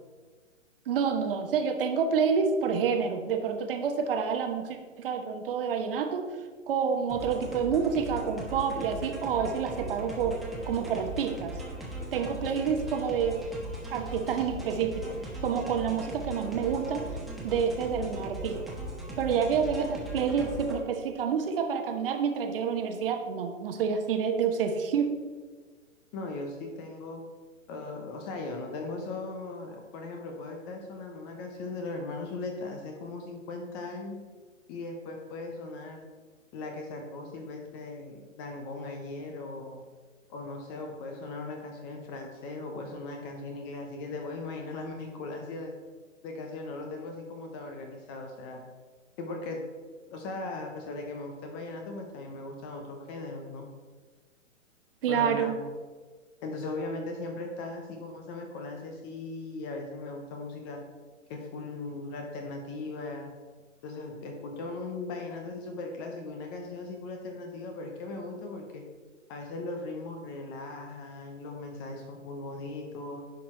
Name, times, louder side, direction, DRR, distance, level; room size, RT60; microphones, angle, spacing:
voice 1, 0.9-6.2 6.7-10.4 10.7-11.5 12.1-13.5 13.9-17.0 17.4-18.6 19.2-25.1 55.0-55.5, right 6 dB, 45° right, 6 dB, 1.0 m, -28 dB
sound 1, 7.1-20.8, right 1 dB, ahead, 1.1 m, -39 dB
voice 2, 26.1-27.2 27.7-34.2 34.7-36.1 36.5-39.8 40.3-45.8 46.2-48.6 49.2-49.6 50.1-53.7 55.1-55.6 56.4-60.8 61.3-63.3 63.8-68.8 69.3-73.3, left 3 dB, 20° left, 3 dB, 0.6 m, -38 dB
10.5 x 4.4 x 4.3 m, 1.4 s
hypercardioid pair, 130°, 39 cm